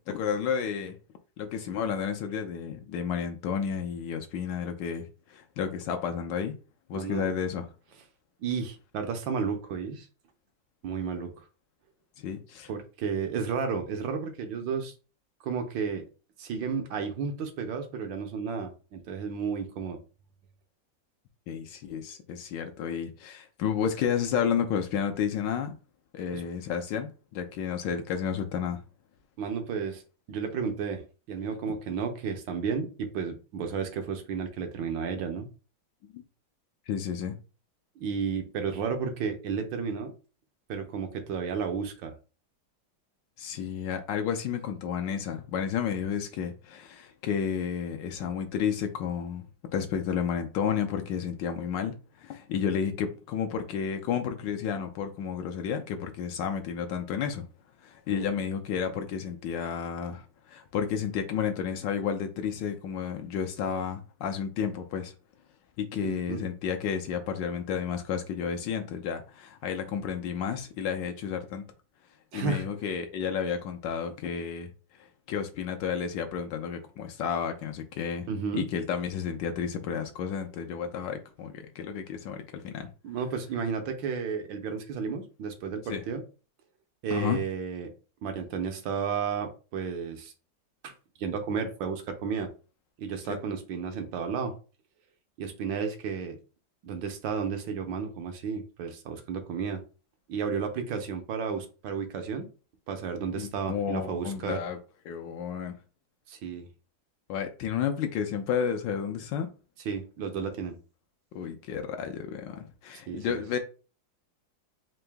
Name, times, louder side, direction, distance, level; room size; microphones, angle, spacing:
voice 1, 0.1-1.0 1.4-6.5 6.9-7.7 12.2-12.7 21.5-25.7 26.1-28.8 31.7-31.8 36.1-36.2 36.9-37.3 43.4-49.4 49.7-57.4 57.8-65.1 65.8-71.6 72.3-74.7 75.3-78.3 78.5-82.9 85.9-86.0 87.1-87.4 93.3-93.4 103.3-104.8 105.1-105.7 107.3-109.5 111.3-113.6, left 7 dB, 75° left, 1.2 m, -31 dB
voice 2, 6.9-7.3 8.4-10.1 10.8-11.3 12.7-14.9 15.4-16.1 16.4-20.0 26.3-26.4 29.4-30.0 30.3-35.5 38.0-40.1 40.7-42.1 58.1-58.2 66.0-66.4 72.3-72.7 78.3-78.6 83.0-86.2 87.0-87.9 88.2-90.3 90.8-90.9 91.2-92.5 93.0-94.5 95.4-96.4 96.8-99.8 100.3-102.5 102.9-104.6 106.3-106.7 109.8-110.8 113.1-113.4, right 6 dB, 75° right, 1.3 m, -32 dB
3.8 x 2.6 x 3.4 m
omnidirectional pair, 2.2 m